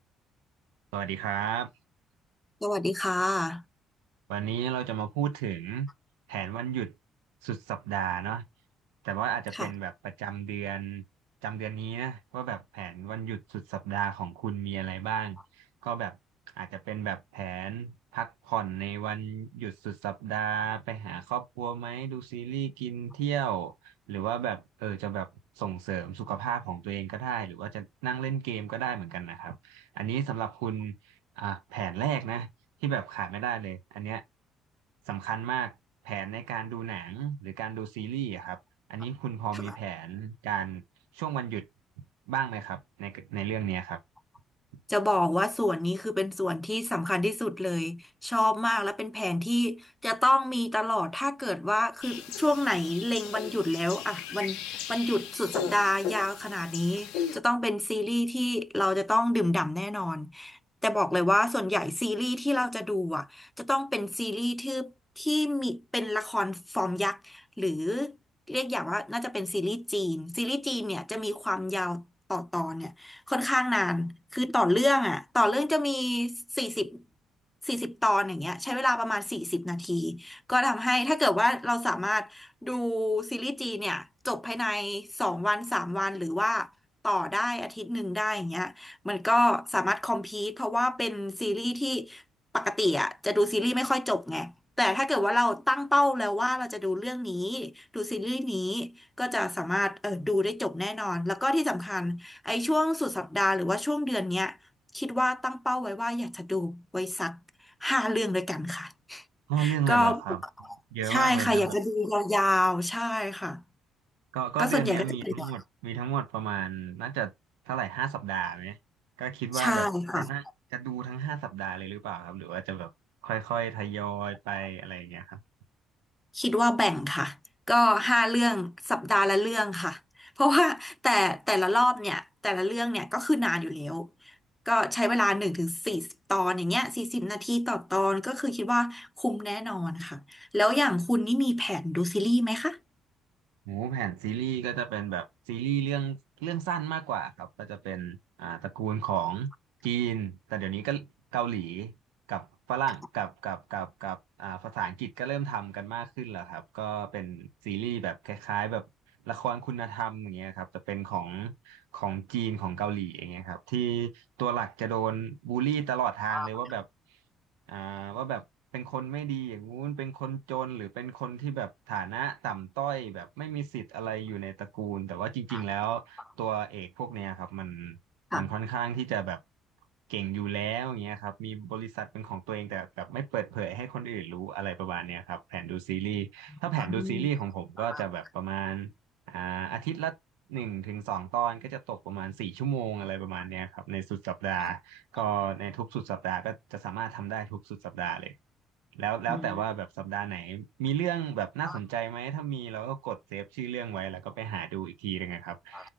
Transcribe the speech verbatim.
สวัสดีครับสวัสดีค่ะวันนี้เราจะมาพูดถึงแผนวันหยุดสุดสัปดาห์เนาะแต่ว่าอาจจะเป็นแบค่ะบประจำเดือนจำเดือนนี้นะว่าแบบแผนวันหยุดสุดสัปดาห์ของคุณมีอะไรบ้างก็แบบอาจจะเป็นแบบแผนพักผ่อนในวันหยุดสุดสัปดาห์ไปหาครอบครัวไหมดูซีรีส์กินเที่ยวหรือว่าแบบเออจะแบบส่งเสริมสุขภาพของตัวเองก็ได้หรือว่าจะนั่งเล่นเกมก็ได้เหมือนกันนะครับอันนี้สำหรับคุณอ่าแผนแรกนะ ที่แบบขาดไม่ได้เลยอันเนี้ยสำคัญมากแผนในการดูหนังหรือการดูซีรีส์อะครับอันนี้คุณพอมีแผค่ะนการช่วงวันหยุดบ้างไหมครับในในเรื่องเนี้ยครับจะบอกว่าส่วนนี้คือเป็นส่วนที่สำคัญที่สุดเลยชอบมากและเป็นแผนที่จะต้องมีตลอดถ้าเกิดว่าคือช่วงไหนเล็งวันหยุดแล้วอะวันวันหยุดสุดสัปดาห์ยาวขนาดนี้จะต้องเป็นซีรีส์ที่เราจะต้องดื่มด่ำแน่นอนแต่บอกเลยว่าส่วนใหญ่ซีรีส์ที่เราจะดูอะจะต้องเป็นซีรีส์ที่ที่มีเป็นละครฟอร์มยักษ์หรือเรียกอย่างว่าน่าจะเป็นซีรีส์จีนซีรีส์จีนเนี่ยจะมีความยาวต่อตอนเนี่ย ค่อนข้างนาน คือต่อเรื่องอ่ะต่อเรื่องจะมีสี่สิบสี่สิบตอนอย่างเงี้ยใช้เวลาประมาณสี่สิบนาที ก็ทำให้ถ้าเกิดว่าเราสามารถดูซีรีส์จีนเนี่ยจบภายในสองวันสามวันหรือว่าต่อได้อาทิตย์หนึ่งได้อย่างเงี้ยมันก็สามารถคอมพีทเพราะว่าเป็นซีรีส์ที่ปกติอ่ะจะดูซีรีส์ไม่ค่อยจบไงแต่ถ้าเกิดว่าเราตั้งเป้าแล้วว่าเราจะดูเรื่องนี้ดูซีรีส์นี้ก็จะสามารถเออดูได้จบแน่นอนแล้วก็ที่สำคัญ ไอ้ช่วงสุดสัปดาห์หรือว่าช่วงเดือนเนี้ยคิดว่าตั้งเป้าไว้ว่าอยากจะดูไว้สักห้าเรื่องด้วยกันค่ะห้าเรื่องเลก็ยเหรอครับเยอะใช่มากเลยนะครับค่ะอยากจะดูยาวๆใช่ค่ะก็ก็ก็ส่วนใหญ่เดือนเนี้ยก็จะเป็นมีทั้งหมดมีทั้งหมดประมาณน่าจะเท่าไหร่ห้าสัปดาห์ไหมก็คิดว่าใช่แบบจะค่ะ น่าจะดูทั้งห้าสัปดาห์เลยหรือเปล่าครับหรือว่าจะแบบค่อยๆทยอยไปอะไรอย่างเงี้ยครับคิดว่าแบ่งค่ะก็ห้าเรื่องสัปดาห์ละเรื่องค่ะเพราะว่าแต่แต่ละรอบเนี่ยแต่ละเรื่องเนี่ยก็คือนานอยู่แล้วก็ใช้เวลาหนึ่งถึงสี่สิบตอนอย่างเงี้ยสี่สิบนาทีต่อตอนก็คือคิดว่าคุ้มแน่นอนค่ะแล้วอย่างคุณนี่มีแผนดูซีรีส์ไหมคะโอ้แผนซีรีส์ก็จะเป็นแบบซีรีส์เรื่องเรื่องสั้นมากกว่าครับก็จะเป็นอ่าตระกูลของจีนแต่เดี๋ยวนี้ก็เกาหลีกับฝรั่งกับกับกับกับอ่าภาษาอังกฤษก็เริ่มทำกันมากขึ้นแล้วครับก็เป็นซีรีส์แบบคล้ายๆแบบละครคุณธรรมอย่างเงี้ยครับจะเป็นของของจีนของเกาหลีอย่างเงี้ยครับที่ตัวหลักจะโดนบูลลี่ตลอดทางเลยว่าแบบอ่าว่าแบบเป็นคนไม่ดีอย่างงู้นเป็นคนจนหรือเป็นคนที่แบบฐานะต่ำต้อยแบบไม่มีสิทธิ์อะไรอยู่ในตระกูลแต่ว่าจริงๆแล้วตัวเอกพวกเนี้ยครับมันมันค่อนค่ะข้างที่จะแบบเก่งอยู่แล้วอย่างเงี้ยครับมีบริษัทเป็นของตัวเองแต่แบบไม่เปิดเผยให้คนอื่นรู้อะไรประมาณเนี้ยครับแผนดูซีรีส์ถ้าแผนดูซีรีส์ของผมก็จะแบบประมาณอ่าอาทิตย์ละหนึ่งถึงสองตอนก็จะตกประมาณสี่ชั่วโมงอะไรประมาณเนี้ยครับในสุดสัปดาห์ก็ในทุกสุดสัปดาห์ก็จะสามารถทำได้ทุกสุดสัปดาห์เลย แล้วแล้อืวแต่ว่ามแบบสัปดาห์ไหนมีเรื่องแบบน่าสนใจไหมถ้ามีเราก็กดเซฟชื่อเรื่องไว้แล้วก็ไปหาดูอีกทีหนึงนะครับ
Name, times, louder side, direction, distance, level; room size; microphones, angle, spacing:
voice 1, 0.9-1.7 4.3-5.9 6.3-6.9 7.4-8.4 9.0-11.0 11.4-16.2 16.6-25.3 25.6-31.0 31.4-32.5 32.8-34.2 35.1-35.7 36.0-38.6 38.9-40.8 41.1-41.6 42.3-44.0 109.5-110.4 110.9-111.8 114.3-117.3 117.7-118.8 119.2-119.9 120.2-120.4 120.7-122.9 123.2-125.4 143.7-149.5 149.8-151.9 152.3-158.8 159.3-166.8 167.7-168.4 168.7-178.0 178.3-179.4 180.1-188.9 189.3-190.1 190.5-198.3 198.9-205.9, right 10 dB, 85° right, 0.7 m, -33 dB
voice 2, 2.6-3.6 9.5-9.7 39.5-39.8 44.9-68.2 68.5-72.0 72.3-77.0 77.6-86.7 87.0-92.2 92.5-104.6 104.9-107.4 107.8-109.2 109.6-110.2 111.1-113.6 114.6-115.5 119.5-120.3 126.3-127.4 127.7-134.3 134.7-142.8 166.3-166.5 175.5-175.6 178.3-178.5 186.8-187.3 187.8-188.0 194.6-194.7 199.3-199.6 201.6-201.8 205.7-205.8, left 1 dB, 10° left, 0.5 m, -28 dB
sound 1, 52.0-57.4, left 9 dB, 80° left, 0.6 m, -36 dB
3.7 x 3.6 x 3.2 m
hypercardioid pair, 60°, 0 cm